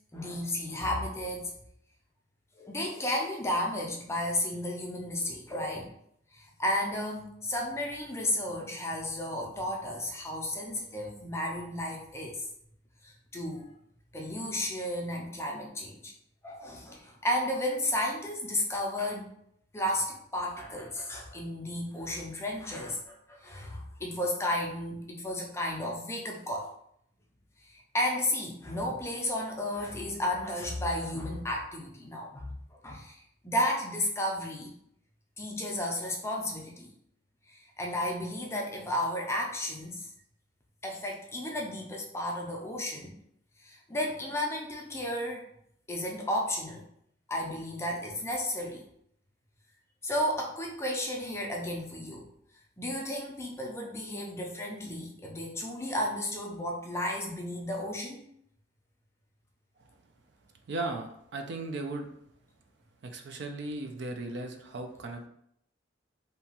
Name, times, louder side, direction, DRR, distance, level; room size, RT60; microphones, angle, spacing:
voice 1, 0.1-1.5 2.6-5.9 6.3-12.4 13.0-13.7 14.1-16.1 16.4-19.3 19.7-26.7 27.6-32.5 32.8-34.8 35.4-36.9 37.5-40.1 40.8-43.1 43.6-45.5 45.9-46.8 47.3-48.8 50.0-52.3 52.8-58.3, left 1 dB, 15° left, 0 dB, 0.4 m, -33 dB
voice 2, 60.7-62.1 63.0-65.3, right 2 dB, 65° right, 5 dB, 0.4 m, -36 dB
2.7 x 2.3 x 2.8 m, 0.72 s
head